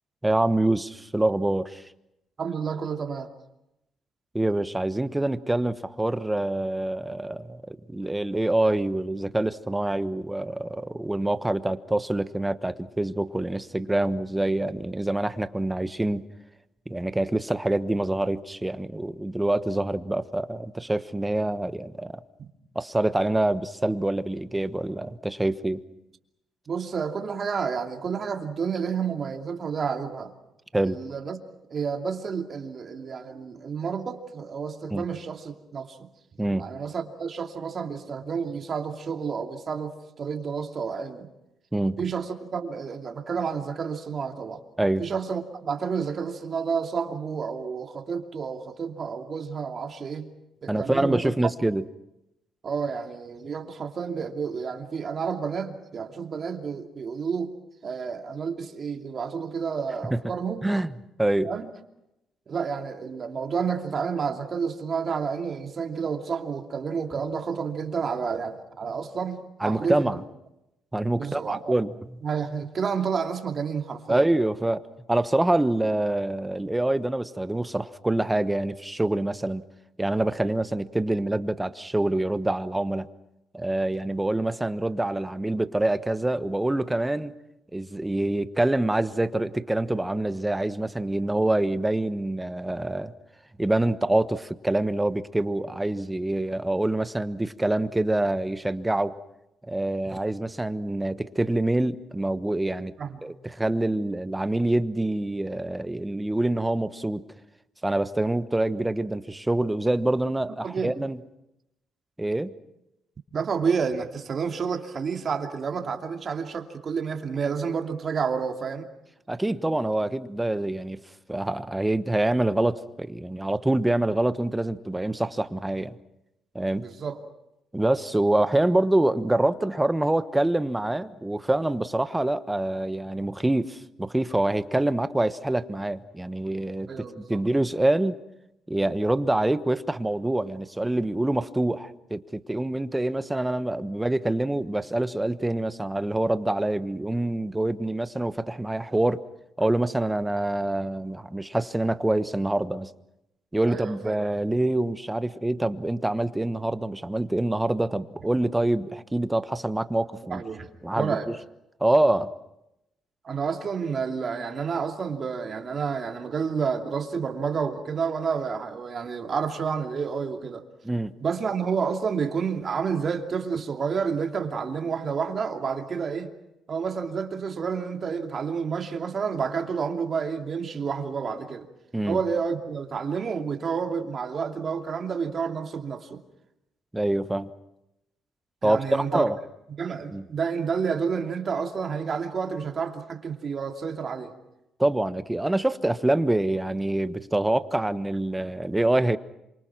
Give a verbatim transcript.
يا عم يوسف، في الأخبار؟ الحمد لله كله تمام. إيه يا باشا، عايزين كده نتكلم في حوار آه، ال ال إيه آي والذكاء الاصطناعي و- آه، والمواقع بتاعة التواصل الاجتماعي بتاعة الفيسبوك والإنستجرام، وإزاي يعني زمان إحنا كنا عايشين. يعني كانت لسه الحاجات دي ما ظهرتش يعني، ودلوقتي ظهرت بقى. فأنت شايف إن هي يعني أثرت علينا بالسلب ولا بالإيجاب، ولا أنت شايف إيه؟ بص، كل حاجة يعني كل حاجة في الدنيا ليها مميزاتها وليها عيوبها. حلو. ال- بس هي بس ال ال ال- يعني المربط هو استخدام مم. الشخص نفسه. مم. يعني مثلا الشخص مثلا بيستخدمه بيساعده في شغله أو بيساعده في طريقة دراسته أو علمه. في مم. شخص مثلا أنا بتكلم عن الذكاء الاصطناعي طبعا. في أيوه. شخص بعتبر الذكاء الاصطناعي ده صاحبه أو خطيبته أو خطيبها أو جوزها أو معرفش إيه. أنا فعلا بيتكلموا بشوف ناس بيتفقوا. كده. اه يعني بياخدوا حرفيا بي... بي... يعني في انا اعرف بنات، يعني بشوف بنات بي... بيقولوا له آه انا البس ايه، بيبعتوا له كده افكارهم. أيوه. فاهم؟ لا يعني الموضوع انك تتعامل مع الذكاء الاصطناعي ده على انه انسان كده وتصاحبه وتكلمه، والكلام ده خطر جدا على يعني على اصلا على عقليه المجتمع. البني. على المجتمع بالظبط. كله. يعني كده هنطلع ناس مجانين حرفيا. ايوه فعلا. انا بصراحه ال إيه آي ده انا بستخدمه بصراحه في كل حاجه، يعني في الشغل مثلا. يعني انا بخليه مثلا يكتب لي الايميلات بتاعه الشغل ويرد على العملاء. آه، يعني بقول له مثلا رد على العميل بالطريقه كذا، وبقول له كمان إز... يتكلم معاه ازاي، طريقه الكلام تبقى عامله ازاي. عايز مثلا ان هو يبين آه، يبان تعاطف في الكلام اللي هو بيكتبه. عايز ي... اقول له مثلا ضيف كلام كده يشجعه. آه، عايز مثلا تكتب لي ميل موجود، يعني تخلي العميل يدي آه، يقول ان هو مبسوط. فانا بستخدمه بطريقه كبيره جدا في الشغل، وزائد برضه ان انا طبيعي. احيانا. ايه. ده طبيعي انك تستخدمه في شغلك، خليه يساعدك، اللي هو ما تعتمدش عليه بشكل كل مية في المية، لازم برضو تراجع وراه. فاهم؟ اكيد طبعا، هو اكيد ده يعني في هي- هيعمل غلط في- يعني على طول بيعمل غلط، وانت لازم تبقى ايه مصحصح معاه يعني. فاهم. بالظبط. بس واحيانا برضو جربت الحوار ان هو اتكلم معاه، وفعلا بصراحه لا آه، يعني مخيف مخيف. هو هيتكلم معاك وهيسحلك معاه، يعني ايوه تت- بالظبط. تديله سؤال ي- يرد عليك ويفتح موضوع. يعني السؤال اللي بيقوله مفتوح، ت- ت- تقوم انت ايه مثلا، انا باجي اكلمه بساله سؤال تاني مثلا على اللي هو رد عليا، بيقوم جاوبني مثلا وفتح معايا حوار. اقول له مثلا انا مش حاسس ان انا كويس النهارده مثلا. يقول لي ايوه طب فاهم. آه، ليه ومش عارف ايه، طب انت عملت ايه النهارده، مش عملت ايه النهارده، طب قول لي، طيب احكي لي، طب حصل معاك موقف مش ايوه ما مرعب. حبيتوش. اه. انا اصلا ال- يعني انا اصلا ب... يعني انا يعني مجال دراستي برمجه وكده، وانا يعني اعرف شويه عن الاي اي وكده. امم. بسمع ان هو اصلا بيكون عامل زي الطفل الصغير اللي انت بتعلمه واحده واحده، وبعد كده ايه، هو مثلا زي الطفل الصغير اللي انت ايه بتعلمه المشي مثلا، وبعد كده طول عمره بقى ايه بيمشي لوحده بقى بعد كده. هو امم. الاي اي بتعلمه وبيطور مع الوقت بقى، والكلام ده بيطور نفسه بنفسه. ايوه فاهم. هو يعني انت بصراحه. ده ده ده اللي يدل ان انت اصلا هيجي عليك وقت مش هتعرف تتحكم فيه ولا تسيطر عليه. طبعا اكيد، انا شفت افلام ب- يعني بتتوقع ان ال إيه آي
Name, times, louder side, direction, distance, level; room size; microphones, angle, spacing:
voice 1, 0.2-1.8 4.3-16.2 16.9-22.2 22.7-25.8 30.7-31.0 34.9-35.1 36.4-36.7 41.7-42.0 44.8-45.0 50.7-51.9 60.1-60.2 60.6-60.9 61.2-61.5 69.6-70.2 70.9-71.9 74.1-74.8 75.1-79.6 80.0-83.1 83.5-87.3 87.7-93.1 93.6-99.2 99.6-102.9 103.2-107.2 107.8-111.2 112.2-112.5 119.3-121.0 121.3-126.0 126.5-126.8 127.7-136.9 137.2-138.2 138.7-149.2 149.6-152.9 153.5-160.4 160.8-161.3 161.8-162.3 170.8-171.1 181.9-182.2 186.9-187.5 188.6-189.4 190.1-190.2 194.8-199.2, right 1 dB, 10° right, 1.2 m, -26 dB
voice 2, 2.4-3.3 22.4-22.5 26.7-30.3 30.8-31.4 31.7-36.0 36.6-41.3 42.0-44.6 45.0-50.3 50.6-51.2 52.6-57.5 57.8-60.7 61.4-61.7 62.5-70.2 71.2-71.7 72.2-74.3 103.0-103.2 110.6-111.0 113.3-118.9 126.8-127.2 136.9-137.4 153.7-154.2 160.3-160.7 160.9-161.3 163.2-170.6 171.2-176.3 176.7-181.7 182.1-186.2 188.6-189.3 189.8-194.3, right 6 dB, 45° right, 2.8 m, -30 dB
27.0 x 25.0 x 6.1 m
cardioid pair, 90°, 0 cm